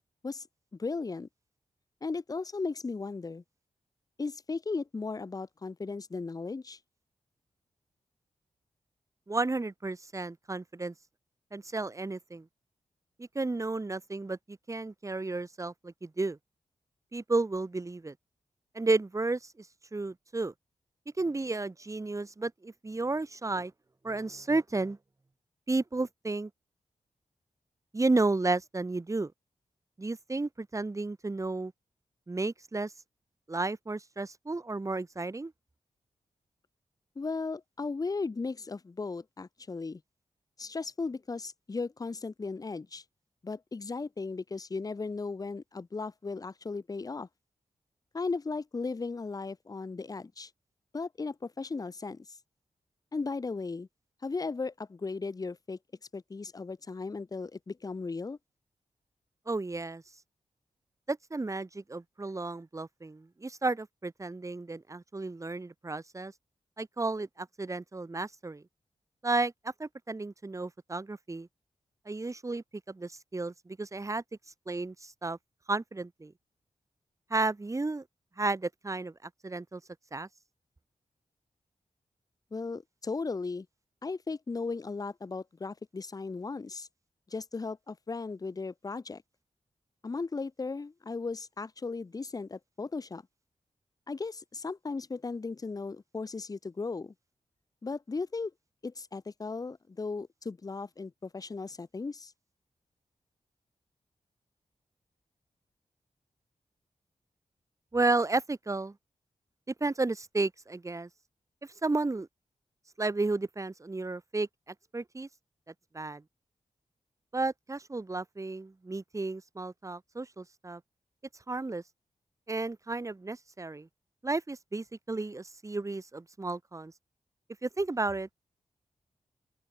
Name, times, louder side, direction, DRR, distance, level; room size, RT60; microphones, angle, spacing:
voice 1, 0.8-1.3 2.0-3.4 4.2-6.8 37.2-40.0 40.6-43.0 43.4-47.3 48.1-50.5 50.9-52.3 53.1-53.9 54.2-55.8 56.1-58.4 82.5-83.7 84.0-86.9 87.3-89.2 90.0-93.2 94.1-97.1 97.8-98.5 98.8-102.3, left 4 dB, 30° left, 0.5 m, -36 dB
voice 2, 9.3-10.9 11.5-12.5 13.2-16.4 17.1-18.1 18.7-19.7 19.9-20.5 21.2-23.7 24.0-25.0 25.7-26.5 27.9-29.3 30.0-31.7 32.3-32.9 33.5-35.5 59.5-60.0 61.1-66.3 66.8-68.6 69.2-71.5 72.1-74.2 74.7-75.4 75.7-76.3 77.3-78.0 78.4-79.8 80.1-80.3 107.9-108.9 109.8-111.1 111.8-112.3 113.0-114.5 114.9-115.3 115.9-116.2 117.3-120.8 121.5-121.8 122.5-123.9 124.2-126.9 127.6-128.3, right 3 dB, 25° right, 1.0 m, -32 dB
open air
cardioid pair, 65°, 13 cm